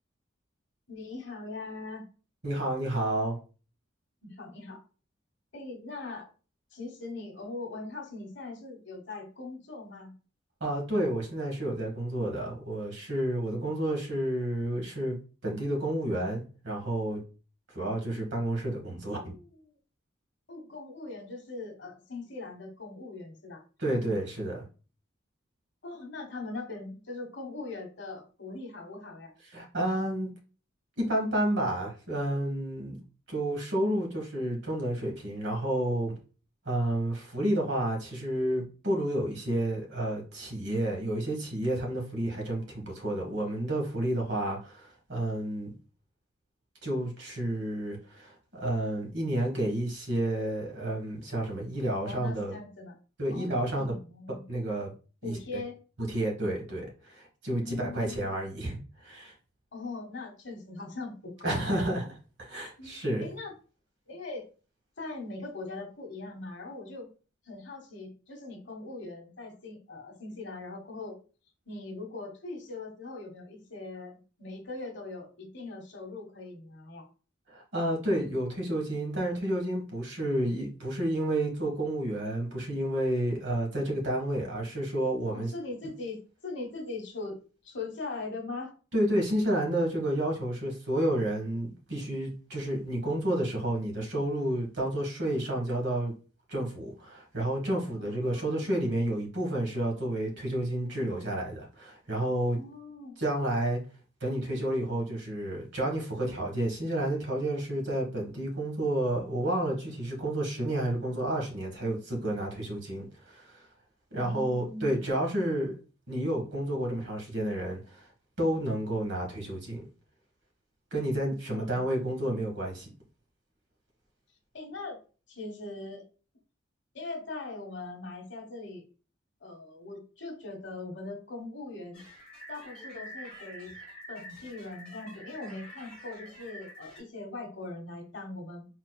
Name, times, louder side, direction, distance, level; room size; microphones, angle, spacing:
voice 1, 0.9-2.0 4.2-4.8 5.5-6.3 6.7-10.1 19.2-19.6 20.5-23.6 25.8-29.3 52.0-53.0 53.3-54.4 55.2-55.8 57.5-58.4 59.7-61.9 62.8-62.9 63.2-63.5 64.1-64.4 65.0-67.1 67.5-71.2 71.7-77.1 85.3-87.3 87.6-88.7 98.0-99.1 102.5-103.2 114.1-115.1 121.5-121.8 124.5-125.0 125.3-126.0 126.9-128.8 129.4-132.0 132.5-133.7 134.1-138.6, left 3 dB, 60° left, 1.2 m, -41 dB
voice 2, 2.4-3.4 10.6-15.2 15.4-17.2 17.7-19.3 23.8-24.6 29.5-30.3 31.0-33.0 33.3-36.1 36.6-45.7 46.8-52.5 53.2-53.9 54.5-54.9 55.2-55.6 56.1-59.3 61.4-62.0 62.4-63.3 77.5-85.5 88.9-96.1 96.5-102.6 103.2-103.8 104.2-113.7 114.1-115.8 116.1-118.1 118.4-119.8 120.9-122.9, right 1 dB, 55° right, 1.5 m, -30 dB
sound 1, 131.9-137.0, equal, 5° left, 1.4 m, -47 dB
4.1 x 4.0 x 2.2 m
head